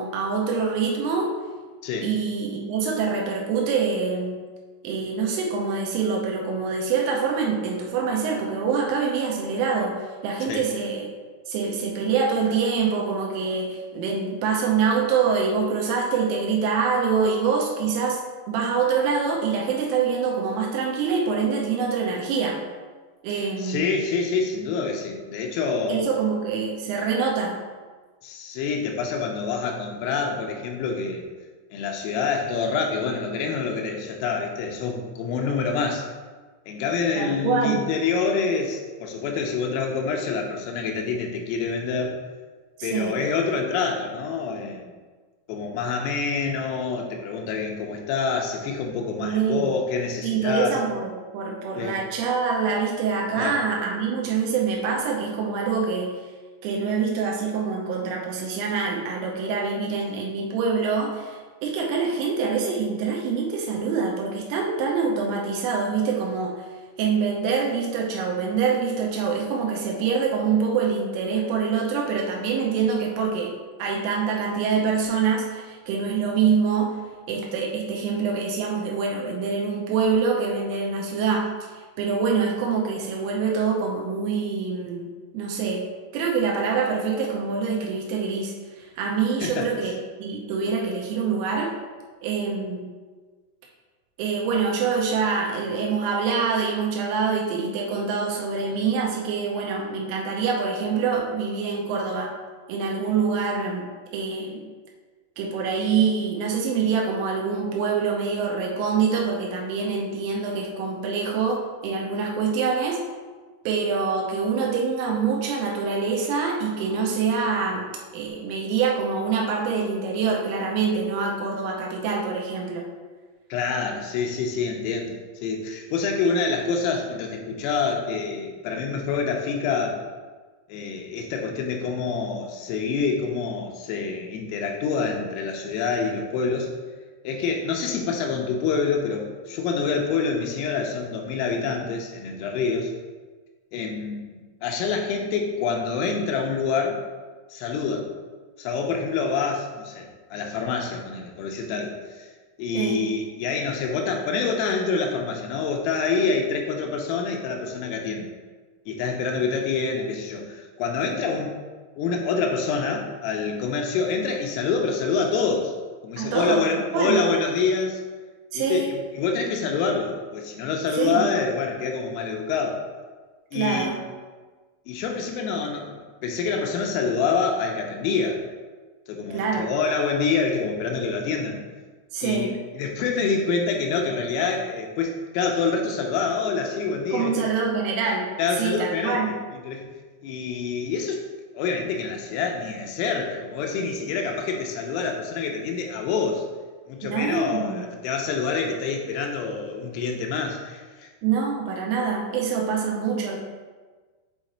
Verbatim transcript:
a otro ritmo Sí. y eso te repercute, eh, no sé cómo decirlo, pero como de cierta forma en, en tu forma de ser, porque vos acá vivís acelerado, la gente Sí. se, se, se pelea todo el tiempo, como que ven- pasa un auto y vos cruzaste y te grita algo y vos quizás vas a otro lado y la gente está viviendo como más tranquila y por ende tiene otra energía. Em, Sí, sí, sí, sin duda que sí. De Eso hecho, como que se renota. sí, te pasa cuando vas a comprar, por ejemplo, que en la ciudad es todo rápido. Bueno, lo querés o no lo querés, ya está, ¿viste? Sos como un número más. En cambio, en Tal el cual. interior es, por supuesto que si vos entras a un comercio, la persona que te atiende te quiere vender, pero es Sí, otro el trato, ¿no? Eh, como más ameno, te pregunta bien cómo estás, se fija un poco más en sí. vos, qué Se interesan necesitas. por, por, por la Sí, charla, viste, claro. acá a mí muchas veces me pasa que es como algo que, que lo he visto así como en contraposición a, a lo que era vivir en, en mi pueblo, es que acá la gente a veces entras y ni te saluda, porque están tan automatizados, viste, como en vender, listo, chau, vender, listo, chau, es como que se pierde como un poco el interés por el otro, pero también entiendo que es porque hay tanta cantidad de personas que no es lo mismo este, este ejemplo que decíamos de, bueno, vender en un pueblo que vender en una ciudad. Pero bueno, es como que se vuelve todo como muy, mm, no sé, creo que la palabra perfecta es como vos lo describiste, gris. A mí yo creo que si tuviera que elegir un lugar, eh, eh, bueno, yo ya eh, hemos hablado y hemos charlado y te, y te he contado sobre mí, así que bueno, me encantaría, por ejemplo, vivir en Córdoba, en algún lugar eh, que por ahí, no sé si me iría como a algún pueblo medio recóndito, porque también entiendo que es complejo en algunas cuestiones, pero que uno tenga mucha naturaleza y que no sea, eh, me iría como a una parte del interior, claramente, no a Córdoba capital, por ejemplo. Claro, sí, sí, sí, entiendo. Sí. Vos sabés que una de las cosas, mientras te escuchaba, que para mí mejor grafica eh, esta cuestión de cómo se vive y cómo se interactúa entre la ciudad y los pueblos, es que no sé si pasa con tu pueblo, pero yo cuando voy al pueblo de mi señora, que son dos mil habitantes en Entre Ríos, em, allá la gente cuando entra a un lugar saluda. O sea, vos por ejemplo vas, no sé, a la farmacia, ponele, por decirte algo. Sí, Y, y ahí, no sé, vos estás, ponele vos estás dentro de la farmacia, ¿no? Vos estás ahí, hay tres, cuatro personas y está la persona que atiende. Y estás esperando que te atienda, qué sé yo. Cuando entra un- una, otra persona al comercio, entra y saluda, pero saluda a todos. Como a dice, hola, todos, tal buen- hola, cual. buenos días. ¿Viste? Y, Sí, y vos tenés que saludarlo, porque si no lo saludás, sí, eh, bueno, queda como mal educado. Y, claro. y yo al principio no, no- pensé que la persona saludaba al que atendía. Entonces, como, tipo, Claro, hola, buen día, ¿viste? Como esperando que lo atiendan. Y, y sí. después me di cuenta que no, que en realidad, eh, después, claro, todo el resto saludaba, hola, sí, buen día, Como un ¿viste? saludo general, Claro, sí, saludos tal generales. cual. Y, y tenés- y- y eso, es, obviamente, que en la ciudad ni de cerca, como decís, ni siquiera capaz que te saluda la persona que te atiende a vos. Mucho menos No, te va a saludar el que está ahí esperando un cliente más. no, para nada. Eso pasa mucho.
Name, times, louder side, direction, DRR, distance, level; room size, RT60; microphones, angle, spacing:
voice 1, 0.0-1.3 2.0-4.4 4.8-11.1 11.5-22.6 23.2-23.9 25.9-27.6 37.1-37.9 42.8-43.2 49.2-49.7 50.2-56.2 56.6-66.7 67.0-77.0 77.3-85.9 86.1-89.9 90.2-91.7 92.2-92.9 94.2-102.3 102.7-104.7 105.4-113.0 113.7-117.9 118.1-122.9 152.7-153.0 166.2-167.3 168.5-168.9 170.9-171.2 173.5-174.0 179.3-179.7 182.1-182.5 187.1-188.3 188.6-189.3 197.0-197.8 201.2-203.4, right 5 dB, 85° right, -1 dB, 3.2 m, -25 dB
voice 2, 23.4-26.1 28.2-31.3 31.7-36.1 36.7-42.2 42.8-44.9 45.5-50.8 51.8-52.0 53.4-53.6 89.4-89.7 123.5-130.0 130.7-136.7 137.2-142.9 143.7-147.0 147.5-148.1 148.6-152.3 152.6-158.3 158.9-161.5 162.0-165.8 166.0-168.0 168.5-172.9 173.5-174.0 174.9-178.4 179.1-181.7 182.2-187.5 188.4-189.2 189.7-189.9 190.2-191.2 191.5-196.5 196.9-201.1, left 5 dB, 85° left, 2 dB, 3.3 m, -26 dB
8.2 x 3.2 x 4.2 m, 1.4 s
omnidirectional pair, 5.9 m